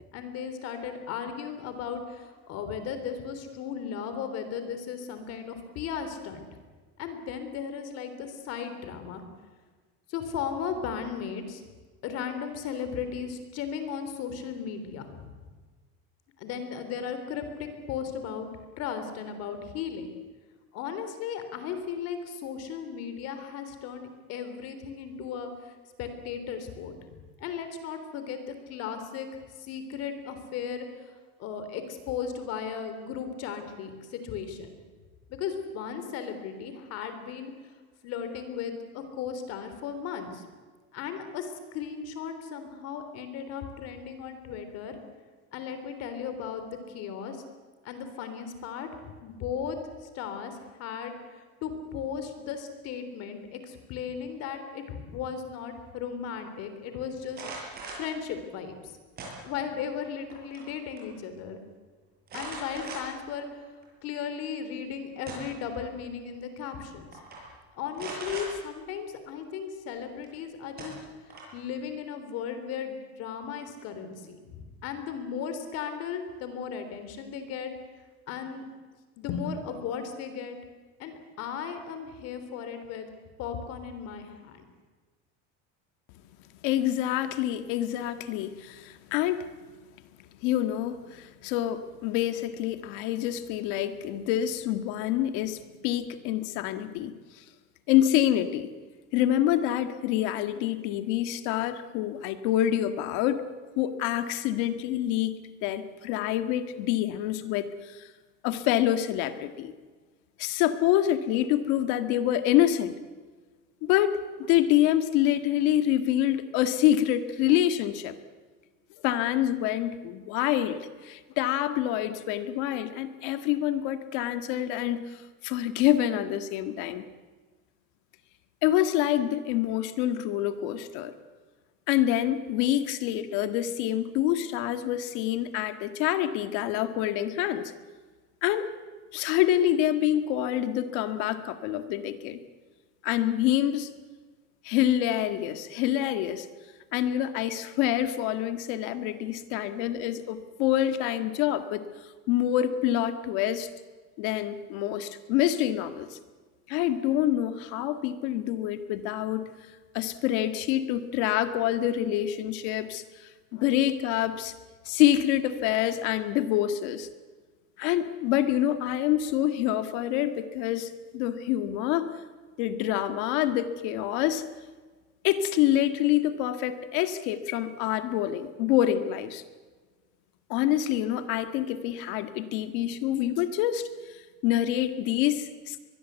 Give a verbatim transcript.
and they started arguing about uh, whether this was true love or whether this is some kind of P R stunt. And then there is like the side drama. So, former bandmates, random celebrities chiming on social media. Then uh, there are cryptic posts about trust and about healing. Honestly, I feel like social media has turned everything into a spectator sport. And let's not forget the classic secret affair uh, exposed via group chat leak situation. Because one celebrity had been flirting with a co star for months, and a screenshot somehow ended up trending on Twitter. And let me tell you about the chaos. And the funniest part, both stars had to post the statement explaining that it was not romantic, it was just friendship vibes, while they were literally dating each other. And while fans were clearly reading every double meaning in the captions. Honestly, sometimes I think celebrities are just living in a world where drama is currency. And the more scandal, the more attention they get, and the more awards they get. And I am here for it with popcorn in my hand. Exactly, exactly. And you know, so basically, I just feel like this one is peak insanity. Insanity. Remember that reality T V star who I told you about, who accidentally leaked their private D Ms with a fellow celebrity, supposedly to prove that they were innocent? But the D Ms literally revealed a secret relationship. Fans went wild, tabloids went wild, and everyone got cancelled and forgiven at the same time. It was like the emotional roller coaster. And then, weeks later, the same two stars were seen at a charity gala holding hands. And suddenly they are being called the comeback couple of the decade. And memes, hilarious, hilarious. And you know, I swear following celebrity scandal is a full time job with more plot twists than most mystery novels. I don't know how people do it without a spreadsheet to track all the relationships, breakups, secret affairs, and divorces. And but you know, I am so here for it because the humor, the drama, the chaos, it's literally the perfect escape from our boring, boring lives. Honestly, you know, I think if we had a T V show, we would just narrate these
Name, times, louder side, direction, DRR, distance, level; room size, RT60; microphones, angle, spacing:
voice 1, 0.1-6.4 7.0-9.2 10.1-11.6 12.0-15.4 16.4-18.5 18.8-20.1 20.7-25.7 26.0-26.9 27.4-29.3 29.6-30.9 31.4-34.8 35.3-37.5 38.0-40.4 40.9-45.0 45.5-47.4 47.8-48.9 49.2-57.4 58.0-59.0 59.4-61.6 62.3-63.5 64.0-67.2 67.7-70.9 71.5-77.7 78.3-78.7 79.2-80.6 81.0-83.1 83.4-84.6, left 7 dB, 55° left, 8 dB, 3.5 m, -36 dB
sound 1, 57.2-58.1 59.2-59.8 60.2-60.7 61.0-61.1 62.3-63.3 63.8-63.9 64.9-65.7 66.7-66.8 67.1-67.4 67.9-68.5 70.2-70.3 70.8-71.6, right 3 dB, 30° right, 7.6 m, -40 dB
voice 2, 86.6-89.5 90.4-97.4 97.9-98.7 99.1-103.4 103.8-105.3 105.6-108.1 108.4-109.7 110.4-112.9 113.8-118.2 119.0-127.0 128.6-131.1 131.9-137.7 138.4-138.7 139.1-142.4 143.0-143.9 144.6-146.5 146.9-151.9 152.3-153.7 154.2-156.2 156.7-159.4 159.9-164.5 164.9-167.1 167.8-172.1 172.6-174.4 175.2-179.4 180.5-185.8, left 12 dB, 75° left, 10 dB, 1.7 m, -26 dB
23.5 x 21.0 x 8.2 m, 1.4 s
cardioid pair, 170°, 31 cm